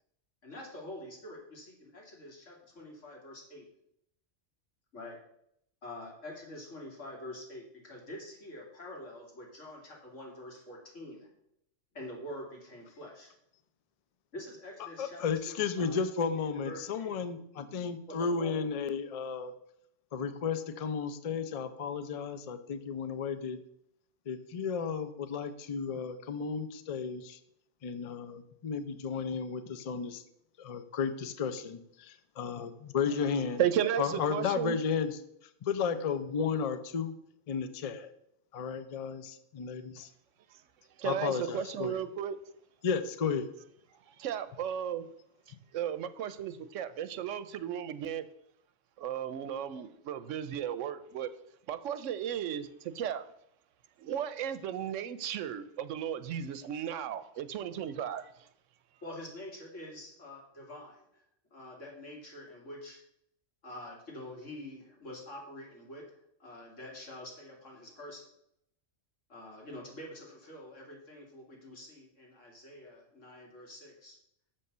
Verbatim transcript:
And that's the Holy Spirit. You see, in Exodus chapter twenty-five, verse eight, right? Uh, Exodus twenty-five, verse eight, because this here parallels with John chapter one, verse fourteen, and the word became flesh. This is Exodus chapter uh, excuse me just for a moment. Someone, I think, threw in a uh, a request to come on stage. I apologize. I think it went away. Did if you uh, would like to uh, come on stage and uh, maybe join in with us on this uh, great discussion, uh, raise your hand. Hey, can I ask or, a or not raise your hands. Put like a one or two in the chat. All right, guys and ladies. Can I, I ask a question real quick? Yes, go ahead. Cap, uh, uh, my question is for Cap. And shalom to the room again. Um, you know, I'm real busy at work, but my question is to Cap. What is the nature of the Lord Jesus now in twenty twenty-five? Well, his nature is uh, divine. Uh, that nature in which, uh, you know, he was operating with, uh, that shall stay upon his person. Uh, you know, to be able to fulfill everything for what we do see in Isaiah nine, verse six.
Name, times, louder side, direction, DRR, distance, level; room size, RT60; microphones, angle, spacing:
voice 1, 0.4-3.7 4.9-5.2 5.8-11.3 11.9-13.3 14.3-16.1 16.6-17.1 18.1-18.6 59.0-61.2 61.5-63.0 63.6-68.3 69.3-74.2, left 1 dB, 80° left, -1 dB, 2.7 m, -46 dB
voice 2, 14.8-19.5 20.1-23.6 24.3-27.4 27.8-30.2 30.6-33.6 34.0-35.2 35.6-37.1 37.5-38.1 38.5-40.1 41.0-42.0 42.8-43.5, left 6 dB, 40° left, 10 dB, 0.5 m, -33 dB
voice 3, 33.6-34.8 41.0-42.4 44.2-45.1 45.7-48.2 49.0-51.3 51.7-53.3 54.0-58.2, right 9 dB, 85° right, 13 dB, 1.0 m, -34 dB
7.0 x 5.5 x 6.6 m, 0.75 s
omnidirectional pair, 1.3 m